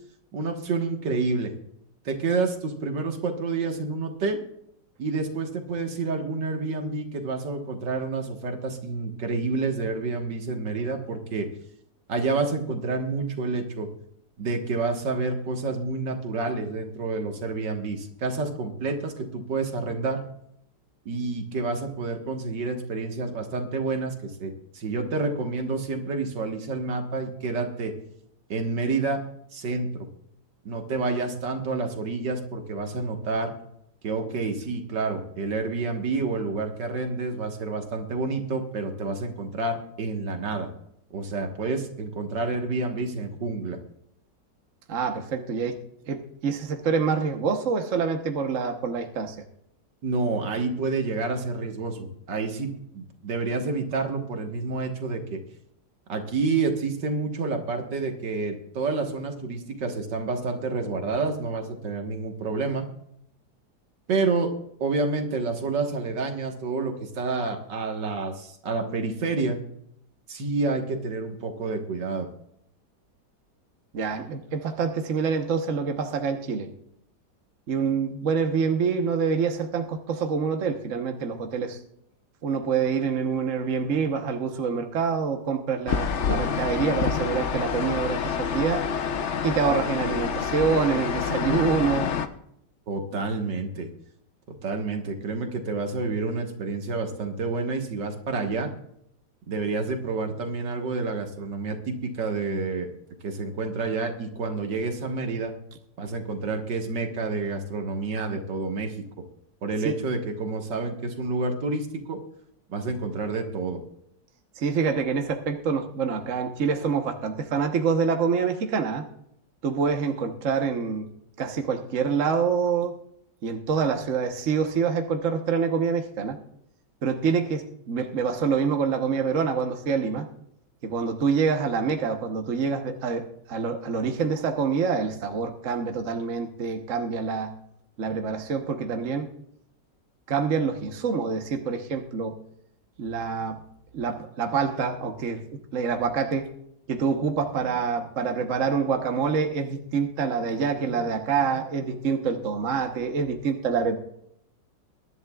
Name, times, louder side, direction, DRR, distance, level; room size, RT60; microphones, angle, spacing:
voice 1, 0.3-1.5 2.1-4.4 5.0-11.5 12.1-13.9 14.4-20.2 21.1-27.9 28.5-29.2 29.5-30.1 30.7-33.5 34.0-40.7 41.1-43.8 50.0-55.4 56.1-62.9 64.1-64.5 64.8-69.6 70.3-72.3 92.9-93.9 94.6-98.7 99.5-102.9 103.2-105.5 106.0-108.9 109.6-112.2 112.7-113.8, right 3 dB, 80° right, 4 dB, 2.2 m, -29 dB
voice 2, 44.9-45.8 46.1-49.3 73.9-76.7 77.7-81.8 82.4-88.8 89.4-92.1 109.8-110.0 114.6-119.0 119.6-121.1 121.4-122.9 123.4-126.4 127.0-130.3 130.8-133.2 133.5-137.5 138.0-139.3 140.3-142.3 143.0-143.6 143.9-145.4 145.7-146.5 146.9-154.0, right 5 dB, 50° right, 5 dB, 1.3 m, -26 dB
sound 1, 85.9-92.3, left 6 dB, 50° left, 0.9 m, -27 dB
23.0 x 11.0 x 2.4 m, 0.74 s
omnidirectional pair, 1.9 m